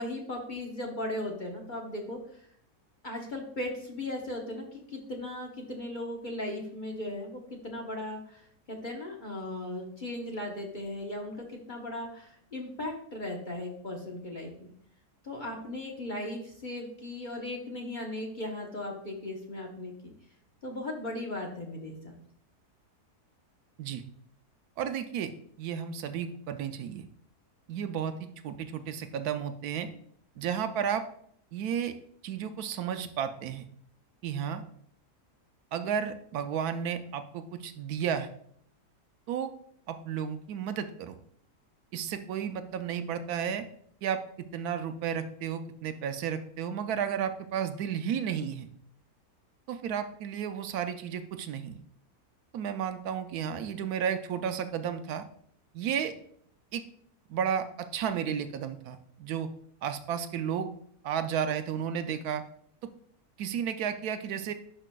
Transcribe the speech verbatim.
वही पपीज़ जब बड़े होते हैं ना, तो आप देखो आजकल पेट्स भी ऐसे होते हैं ना कि कितना कितने लोगों के लाइफ में जो है वो कितना बड़ा कहते हैं ना चेंज ला देते हैं, या उनका कितना बड़ा इम्पैक्ट रहता है एक पर्सन के लाइफ में। तो आपने एक लाइफ सेव की, और एक नहीं अनेक यहाँ तो आपके केस में आपने की, तो बहुत बड़ी बात है मेरे हिसाब से। जी। और देखिए, ये हम सभी को करने चाहिए। ये बहुत ही छोटे-छोटे से कदम होते हैं, जहाँ पर आप ये चीज़ों को समझ पाते हैं कि हाँ, अगर भगवान ने आपको कुछ दिया है, तो आप लोगों की मदद करो। इससे कोई मतलब नहीं पड़ता है कि आप कितना रुपए रखते हो, कितने पैसे रखते हो, मगर अगर आपके पास दिल ही नहीं है, तो फिर आपके लिए वो सारी चीज़ें कुछ नहीं। तो मैं मानता हूँ कि हाँ, ये जो मेरा एक छोटा-सा कदम था, ये एक बड़ा अच्छा मेरे लिए कदम था। जो आस-पास के लोग आ जा रहे थे, उन्होंने देखा, तो किसी ने क्या किया कि जैसे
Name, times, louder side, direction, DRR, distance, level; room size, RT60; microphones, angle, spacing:
voice 1, 0.0-2.4 3.0-14.7 15.2-19.9 20.6-22.2, left 1 dB, 35° left, 0 dB, 0.9 m, -37 dB
voice 2, 24.8-25.3 25.6-27.1 27.7-29.9 30.4-31.0 31.5-31.9 32.2-33.6 34.2-34.6 35.7-38.3 39.3-39.5 39.9-41.1 41.9-43.7 44.0-44.2 44.5-48.7 49.7-51.8 52.5-55.2 55.7-56.1 56.7-56.8 57.3-59.5 59.8-60.7 61.0-62.4 62.8-62.9 63.4-64.5, right 8 dB, 75° right, 9 dB, 1.0 m, -32 dB
11.0 x 4.9 x 2.3 m, 0.63 s
omnidirectional pair, 1.7 m